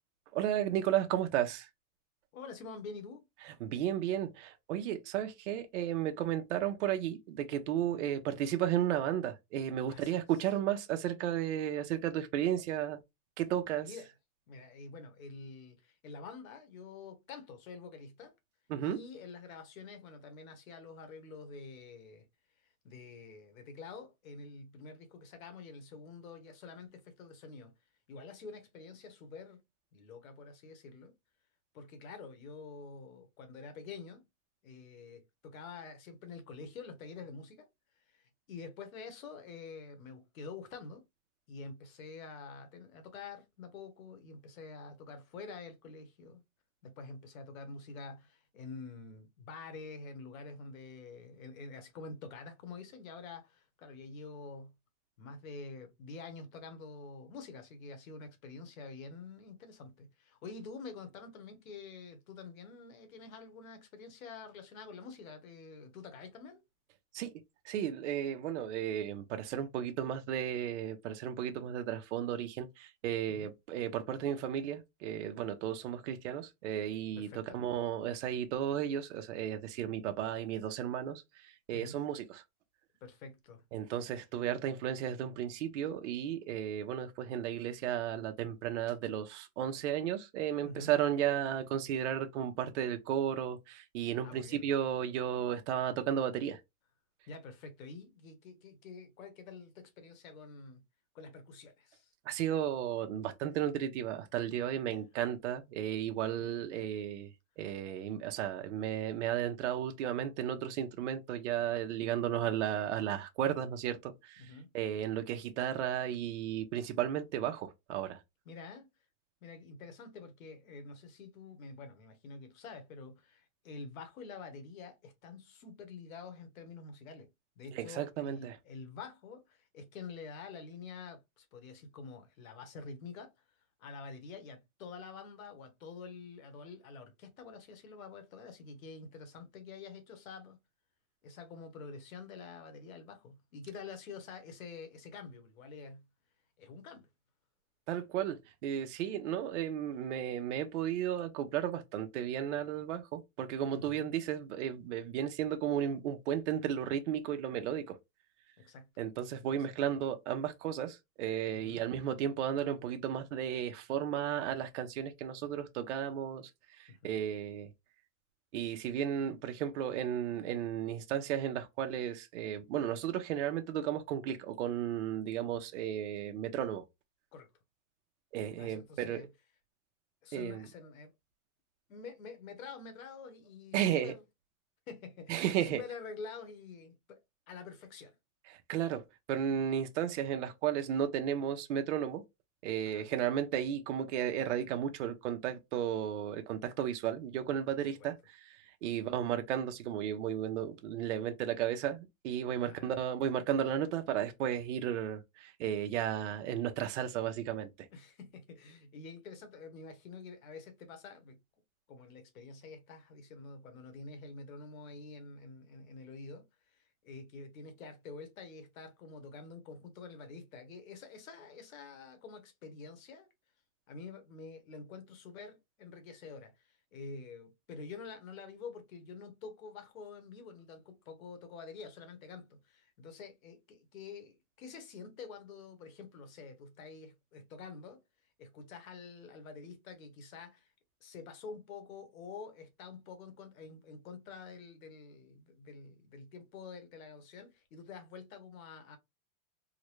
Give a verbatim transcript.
Hola Nicolás, ¿cómo estás? Hola Simón, ¿bien y tú? Bien, bien. Oye, ¿sabes qué? Eh, me comentaron por allí de que tú eh, participas en una banda. Eh, me gustaría Así es. escuchar más acerca de, acerca de tu experiencia, qué Mira, tocas. mira, y bueno, el- en la banda yo canto, soy el vocalista. Ujú. Y en las grabaciones, bueno, también hacía los arreglos de, de, de teclado en el primer disco que sacamos y en el segundo ya solamente efectos de sonido. Igual ha sido una experiencia súper loca, por así decirlo, porque claro, yo cuando era pequeño eh, tocaba siempre en el colegio, en los talleres de música. Y después de eso eh, me quedó gustando y empecé a, ten- a tocar de a poco y empecé a tocar fuera del colegio. Después empecé a tocar música en bares, en lugares donde, en- en- así como en tocadas, como dicen. Y ahora, claro, ya llevo más de diez años tocando música, así que ha sido una experiencia bien interesante. Oye, y tú me contaron también que tú también eh, tienes alguna experiencia relacionada con la música. ¿Te- ¿Tú tocáis también? Sí, sí, eh, bueno, eh, para hacer un poquito más de, para hacer un poquito más de trasfondo, origen, Ujú. eh, eh, por parte de mi familia, que bueno, todos somos cristianos eh, y Perfecto. tocamos, es ahí todos ellos, o sea, es decir, mi papá y mis dos hermanos, eh, Ujú. son músicos. Perfecto. Entonces tuve harta influencia desde un principio y eh, bueno, después en la iglesia a la temprana edad de los once años eh, me Ujú. empezaron ya a considerar como parte del coro y en un Ah, muy bien. principio yo estaba tocando batería. Ya, perfecto. ¿Y qué, qué, qué, qué- cuál- qué tal tu experiencia con, con las percusiones? Ha sido bastante nutritiva hasta el día de hoy, me Ya. encanta. Eh, igual, eh, eh, im- o sea, me, me he adentrado últimamente en otros instrumentos ya ligándonos a la- a las cuerdas, ¿no es cierto? Ujú. Eh, en lo que es guitarra y principalmente bajo ahora. Mira, mira, qué interesante porque eh, no sé si tú, me- bueno, me imagino que tú sabes, pero el bajo y la batería están súper ligados en términos musicales. De hecho, el, Exactamente. el bajo es quien le da la línea, se podría decir como la base rítmica a la batería y a toda la banda o a todo el, a, todo el- a la orquesta, por así decirlo, para poder tocar. Así que qué interesante que hayas hecho esa, esa como progresión de la batería al bajo. ¿Y qué tal ha sido esa- ese, ese cambio? Porque igual es, es un cambio. Tal cual. Eh, sí, ¿no? Eh, me, me he podido acoplar bastante bien al bajo, porque como tú Ujú. bien dices, eh, eh, viene siendo como un, un puente entre lo rítmico y lo melódico. Exacto, Entonces voy exacto. mezclando ambas cosas eh, y Ujú. al mismo tiempo dándole un poquito más de forma a las canciones que nosotros tocamos. Ujú. eh, y si bien, por ejemplo, en, en instancias en las cuales, eh, bueno, nosotros generalmente tocamos con clic o con, digamos, eh, metrónomo. Correcto. Ah, Eh, eso, eh, pero entonces, son, eh, son, eh, me, me, metrados, metrados y súper súper arreglados y a la perfección. claro, pero en instancias en las cuales no tenemos metrónomo, eh, Ajá, generalmente ahí como que erradica mucho el contacto, el contacto visual, yo con el por baterista, supuesto. y Ujú. vamos marcando así como yo voy moviendo levemente la cabeza y voy Ajá. marcando, voy marcando la nota para después ir eh, ya en nuestra salsa básicamente. Y es interesante, eh, me imagino que a veces te pasa, eh, como en la experiencia que estás diciendo, cuando no tienes el metrónomo ahí en, en- en- en el oído, eh, que tienes que darte vuelta y estar como tocando en conjunto con el baterista. Que esa, esa, esa como experiencia, a mí me la encuentro súper enriquecedora. Eh, pero yo no la, no la vivo porque yo no toco bajo en vivo, ni tampoco toco batería, solamente canto. Entonces, eh, ¿qué, qué, qué se siente cuando, por ejemplo, no sé, tú estás ahí es- es tocando, escuchas al, al baterista que quizás se pasó un poco o está un poco en, con- en- en contra del, del, del- del tiempo de, de la canción y tú te das vuelta como a, a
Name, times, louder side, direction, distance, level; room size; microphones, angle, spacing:
voice 1, 0.3-1.7 3.6-13.0 13.4-13.9 18.7-19.0 67.1-67.3 67.6-82.4 83.7-96.6 102.3-107.3 107.6-118.2 127.7-128.6 147.9-148.4 148.6-157.9 159.0-166.5 166.8-167.7 168.5-176.8 178.3-179.2 180.3-180.6 183.7-184.1 185.3-185.8 188.7-189.0 189.3-192.2 192.6-207.7, right 10 dB, 55° right, 0.7 m, -34 dB
voice 2, 2.3-3.2 7.9-8.0 9.9-10.2 13.8-14.1 14.5-18.3 18.8-22.2 22.8-27.7 28.1-29.6 29.9-31.1 31.7-34.2 34.6-37.7 38.1-41.0 41.5-46.4 46.8-54.7 55.2-66.6 73.3-73.5 77.2-77.6 81.7-82.0 83.0-83.6 90.6-90.9 94.2-94.7 97.3-100.8 101.1-102.1 104.9-105.0 106.4-106.5 114.4-114.7 118.4-118.9 119.4-127.3 127.6-133.3 133.8-140.6 141.2-146.1 146.6-147.1 153.7-154.0 158.6-159.0 161.5-161.8 166.9-167.2 177.3-177.5 178.6-179.3 180.2-181.1 181.9-184.2 184.9-187.2 187.5-188.2 192.8-193.1 198.0-198.1 198.8-199.1 202.7-202.9 207.9-211.4 211.9-223.3 223.9-238.0 238.4-240.7 241.0-249.0, left 4 dB, 65° left, 1.3 m, -48 dB
3.8 x 2.2 x 3.1 m
supercardioid pair, 170°, 43 cm